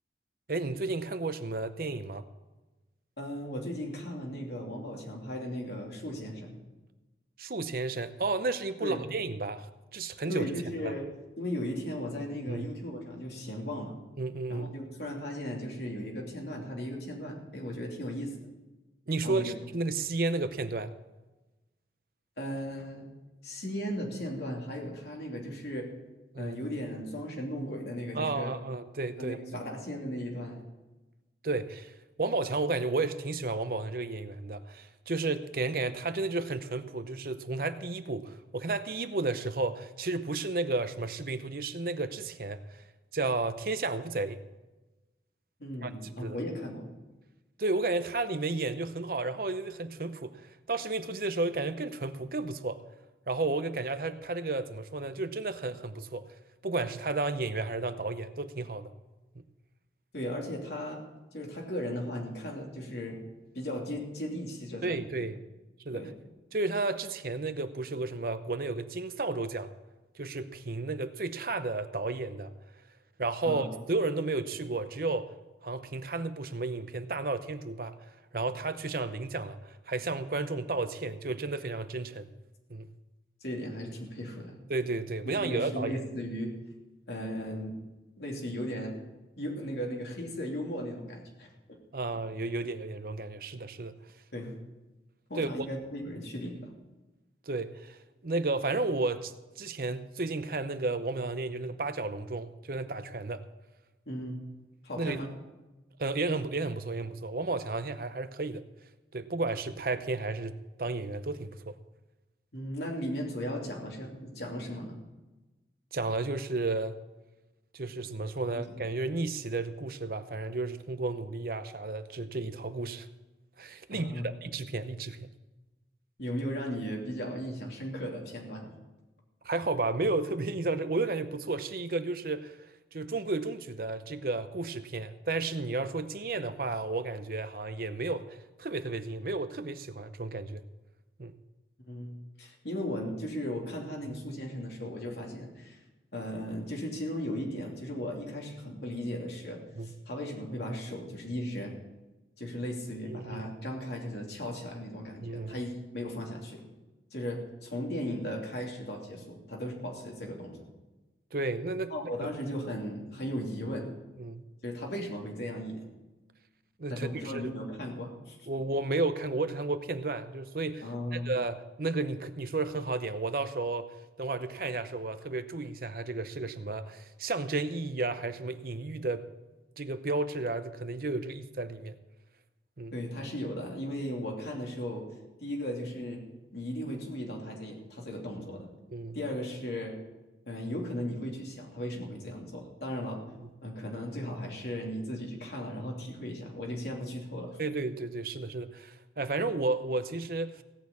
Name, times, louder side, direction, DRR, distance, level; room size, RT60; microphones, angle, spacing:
voice 1, 0.5-2.2 7.4-10.5 10.8-10.9 12.5-12.7 14.2-14.7 19.1-20.9 26.3-26.6 28.1-29.6 31.4-31.9 32.2-42.6 43.1-44.4 45.8-45.9 46.2-46.4 47.6-50.4 50.7-52.8 53.3-56.2 56.6-58.9 64.8-65.4 65.9-66.0 66.5-69.7 70.1-72.5 73.2-75.3 75.6-77.9 78.3-82.3 82.7-82.9 84.7-86.0 91.9-93.9 95.3-95.7 97.5-98.0 98.2-103.4 105.0-105.2 106.0-108.6 109.1-111.7 115.9-117.0 117.7-123.1 123.6-125.3 129.4-138.2 138.6-140.6 141.2-141.3 149.8-149.9 153.1-153.5 155.2-155.6 161.3-161.9 162.2-162.3 164.2-164.4 166.8-167.5 168.5-170.8 171.1-173.9 174.2-179.3 179.8-181.9 182.8-182.9 188.9-189.2 193.4-193.5 197.6-200.6, right 3 dB, 55° right, 11 dB, 0.7 m, -32 dB
voice 2, 3.2-6.5 8.8-9.0 10.3-11.1 11.4-13.9 14.5-18.5 19.2-19.5 22.4-23.1 23.4-25.8 26.4-28.5 29.2-30.6 45.6-46.9 60.1-61.0 61.3-63.2 63.5-65.0 65.9-66.1 73.4-73.7 83.4-84.6 85.4-86.5 87.1-87.7 88.2-88.9 89.4-91.8 94.3-94.5 95.3-96.7 104.1-104.4 104.8-105.3 112.5-115.0 118.6-118.7 123.9-124.3 126.2-128.7 141.9-145.8 146.1-151.7 152.4-155.7 155.9-156.6 157.1-160.7 161.9-163.9 164.6-165.9 166.9-168.4 170.8-171.3 182.9-185.0 185.4-186.2 186.5-188.7 189.1-190.0 190.5-193.2 193.6-197.6, equal, 70° left, -1 dB, 2.8 m, -36 dB
16.5 x 6.3 x 8.4 m, 1.1 s
head